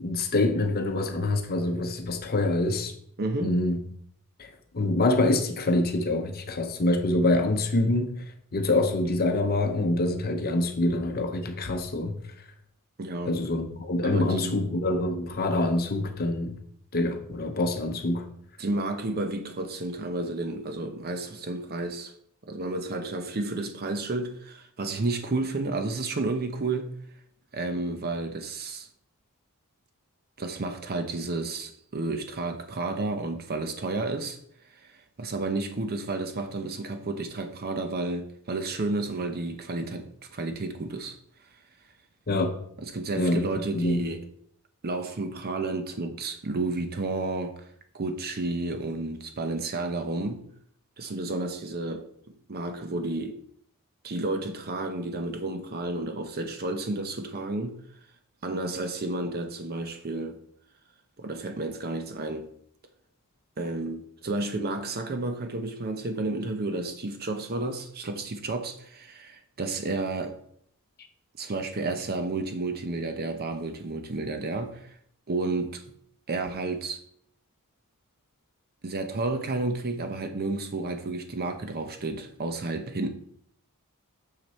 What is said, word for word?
'n Statement, wenn du was anhast, was was was teuer ist. Mhm. Hm, und manchmal ist die Qualität ja auch richtig krass. Zum Beispiel so bei Anzügen gibt's ja auch so Designermarken und da sind halt die Anzüge dann halt auch richtig krass so. Ja, Also, so 'n definitiv. H&M-Anzug oder so 'n Prada-Anzug, dann Digga oder Boss-Anzug. Die Marke überwiegt trotzdem teilweise den also, meistens den Preis. Also, man bezahlt ja viel für das Preisschild, was ich nicht cool finde. Also, es ist schon irgendwie cool, ähm, weil das das macht halt dieses, äh, ich trage Prada und weil es teuer ist, was aber nicht gut ist, weil das macht ein bisschen kaputt. Ich trage Prada, weil weil es schön ist und weil die Qualität Qualität gut ist. Ja, Es gibt sehr ja, viele Leute, die laufen prahlend mit Louis Vuitton, Gucci und Balenciaga rum. Das sind besonders diese Marke, wo die die Leute tragen, die damit rumprahlen und darauf sehr stolz sind, das zu tragen. Anders als jemand, der zum Beispiel, boah, da fällt mir jetzt gar nichts ein. Ähm, zum Beispiel Mark Zuckerberg hat, glaube ich, mal erzählt bei einem Interview, oder Steve Jobs war das, ich glaube Steve Jobs, dass er zum Beispiel, er ist ja Multi-Multimilliardär, war Multi-Multimilliardär und er halt sehr teure Kleidung trägt, aber halt nirgendwo halt wirklich die Marke draufsteht, außer halt hinten.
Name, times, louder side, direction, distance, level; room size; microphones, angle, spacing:
voice 1, 0.0-2.9 3.4-3.8 4.4-8.2 8.5-12.2 13.3-16.6 16.9-18.3 42.3-42.6 43.1-43.5 43.7-44.0, left 2 dB, 45° left, 0.8 m, -25 dB
voice 2, 3.2-3.6 13.0-13.4 14.0-14.6 18.6-22.1 22.4-27.0 27.5-28.9 30.4-34.4 34.6-41.2 41.4-41.6 42.8-44.2 44.8-50.4 51.0-53.4 54.0-57.8 58.4-60.4 61.2-62.5 63.6-70.4 71.4-75.0 75.3-75.8 76.3-77.0 78.8-83.1, right 2 dB, 45° right, 0.7 m, -31 dB
6.6 x 6.3 x 4.3 m
head